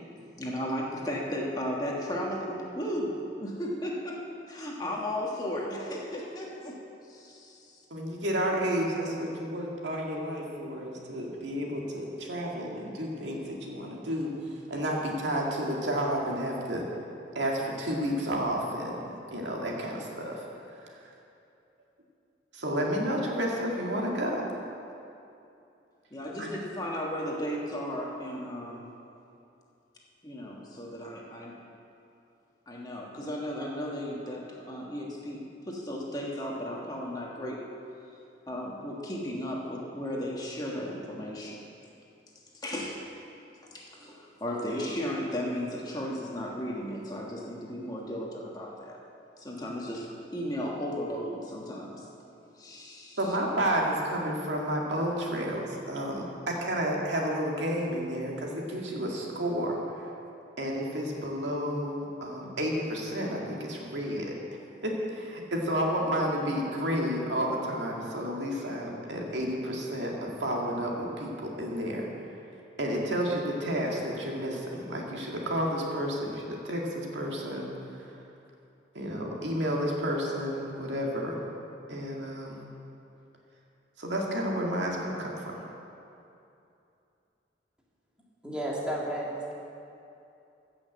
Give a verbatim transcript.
And I like the fact that uh, that travel, woo, I'm all for it. When you get our age, that's what you worked all your life for, is to be able to travel and do things that you want to do and not be tied to a job and have to ask for two weeks off and, you know, that kind of stuff. So let me know, Teresa, if you want to go. Yeah, I just need to find out where the dates are and, um, you know, so that I I, I know. Because I know, I know they, that uh, E X P puts those dates out, but I'm probably not great uh, with keeping up with where they share that information. Or if they're sharing it, that means that Choice is not reading it, so I just need to be more diligent about that. Sometimes it's just email overload sometimes. So my vibe is coming from my bow trails. Um, I kind of have a little game in there because it gives you a score. And if it's below um, eighty percent, I think it's red. And so I want mine to be green all the time. So at least I'm at eighty percent of following up with people in there. And it tells you the task that you're missing. Like you should have called this person, you should have texted this person, you know, email this person, whatever. And um, so that's kind of where mine's going to come from. Yes, that red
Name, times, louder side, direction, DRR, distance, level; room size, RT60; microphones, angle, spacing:
voice 1, 0.3-6.8 7.0-7.8 26.1-28.9 30.2-31.6 32.7-37.7 38.5-41.6 42.5-43.0 43.7-49.0 49.4-52.1 52.6-53.2, equal, 20° left, -2 dB, 1.5 m, -35 dB
voice 2, 7.9-14.3 14.7-16.8 17.4-20.4 20.8-21.0 22.5-24.5 26.4-26.6 53.2-60.1 60.6-64.4 64.8-72.1 72.8-77.7 77.9-78.1 78.9-81.4 81.9-82.6 84.0-85.6, equal, 75° right, -1 dB, 2.0 m, -31 dB
voice 3, 88.4-89.5, right 1 dB, 5° right, -4 dB, 1.9 m, -32 dB
15.0 x 6.3 x 7.7 m, 2.7 s
head